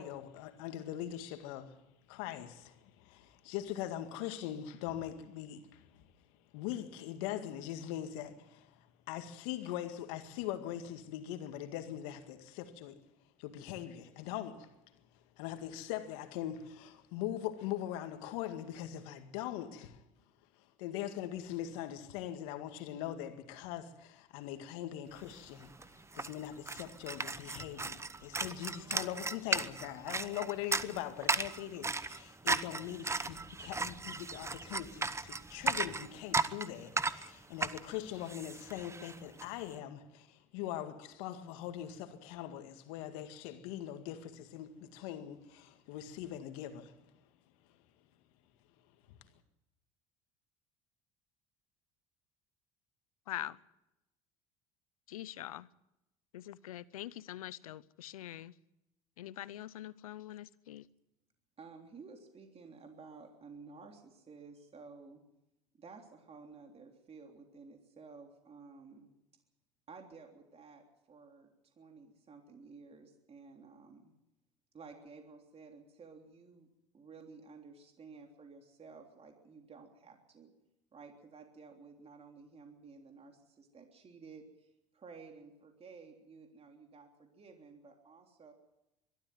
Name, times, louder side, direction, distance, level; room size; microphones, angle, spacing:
voice 1, 0.0-1.8 2.1-6.0 6.5-13.0 13.4-14.7 15.4-20.0 20.8-47.0, left 11 dB, 75° left, 2.0 m, -41 dB
sound 1, 25.3-25.4 25.6-39.5, right 3 dB, 15° right, 1.0 m, -36 dB
voice 2, 55.1-55.7 56.3-58.5 59.2-60.8, left 13 dB, 90° left, 0.7 m, -44 dB
voice 3, 61.6-65.2 65.8-69.1 69.9-74.1 74.7-76.7 76.9-80.5 80.9-84.7 84.9-88.5, right 4 dB, 35° right, 3.5 m, -54 dB
22.5 x 13.5 x 9.4 m
hypercardioid pair, 75°, 18 cm